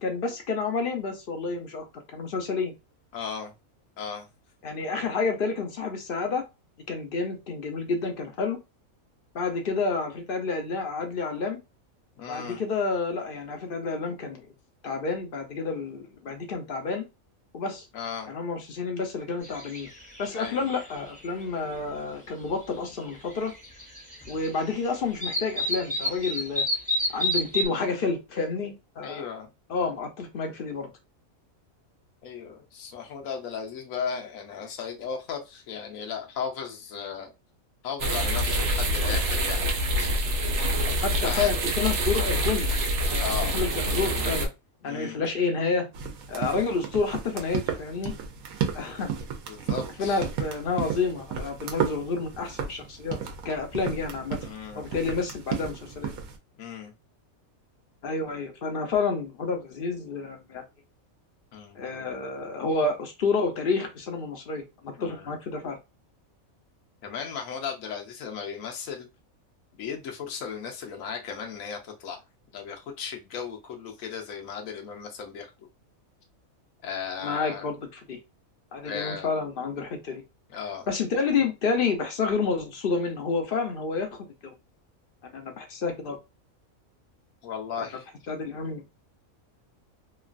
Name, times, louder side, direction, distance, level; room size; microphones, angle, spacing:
voice 1, 0.0-2.7 4.6-6.4 6.9-8.6 9.3-11.6 12.3-14.5 14.8-17.0 17.5-17.9 18.3-19.9 20.2-23.5 24.3-26.7 27.1-29.3 29.7-30.9 41.0-42.7 43.1-44.5 44.8-45.9 46.3-48.1 48.7-49.1 50.0-53.2 53.4-54.4 54.7-56.1 58.0-60.6 61.7-65.8 77.2-78.2 78.7-80.2 80.9-84.1 84.4-84.5 85.2-86.2 88.3-88.8, left 4 dB, 50° left, 0.7 m, -29 dB
voice 2, 3.1-3.5 4.0-4.3 12.2-12.6 17.9-18.3 20.3-20.6 29.0-29.5 32.2-37.3 37.8-39.7 40.0-40.1 41.2-41.5 43.2-43.5 44.8-45.2 49.5-50.2 54.4-54.9 56.6-56.9 61.5-62.0 64.9-65.3 67.0-69.1 69.8-72.2 72.5-75.5 76.8-77.7 78.8-79.3 80.5-80.9 87.4-88.0, left 6 dB, 75° left, 1.1 m, -36 dB
sound 1, 19.4-19.9 20.1-21.3 22.8-22.9 23.5-24.5 24.7-24.8 25.2-27.6, left 1 dB, 5° left, 0.7 m, -28 dB
sound 2, 38.0-44.5, equal, 60° right, 0.9 m, -26 dB
sound 3, 45.9-56.4, right 7 dB, 80° right, 1.1 m, -34 dB
3.0 x 2.3 x 2.4 m
omnidirectional pair, 1.5 m